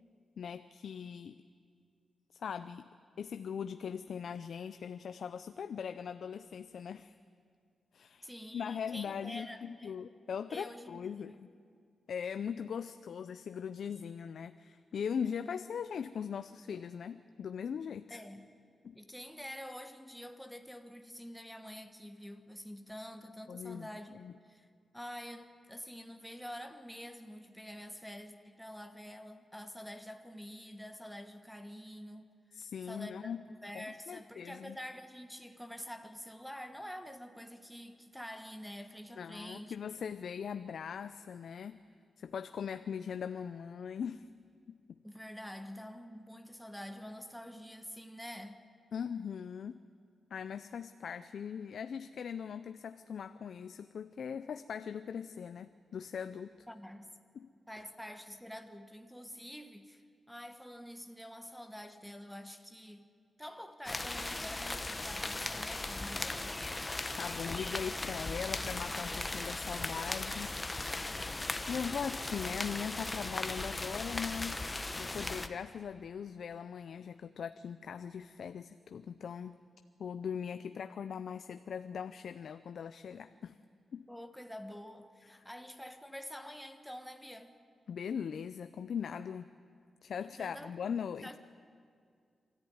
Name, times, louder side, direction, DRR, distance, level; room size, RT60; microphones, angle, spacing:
voice 1, 0.4-1.4 2.3-2.9 3.2-7.1 7.9-11.5 12.1-18.2 18.8-19.0 23.5-24.3 32.5-33.4 33.7-34.8 39.2-41.8 42.2-44.3 44.7-45.0 48.9-49.8 50.3-56.5 57.3-57.5 67.2-71.4 71.7-79.6 80.0-83.6 83.9-84.1 87.9-89.5 90.0-91.3, left 7 dB, 70° left, 11 dB, 0.5 m, -40 dB
voice 2, 8.2-9.9 10.5-11.4 18.1-18.5 18.9-24.2 24.4-24.7 24.9-32.3 32.8-40.0 45.0-48.7 56.7-57.1 57.7-63.1 63.4-66.6 84.1-87.5 90.2-91.4, equal, ahead, 6 dB, 1.2 m, -47 dB
sound 1, 63.8-75.5, left 2 dB, 20° left, 1.0 m, -38 dB
24.5 x 14.0 x 9.6 m, 2.2 s
cardioid pair, 100°, 0 cm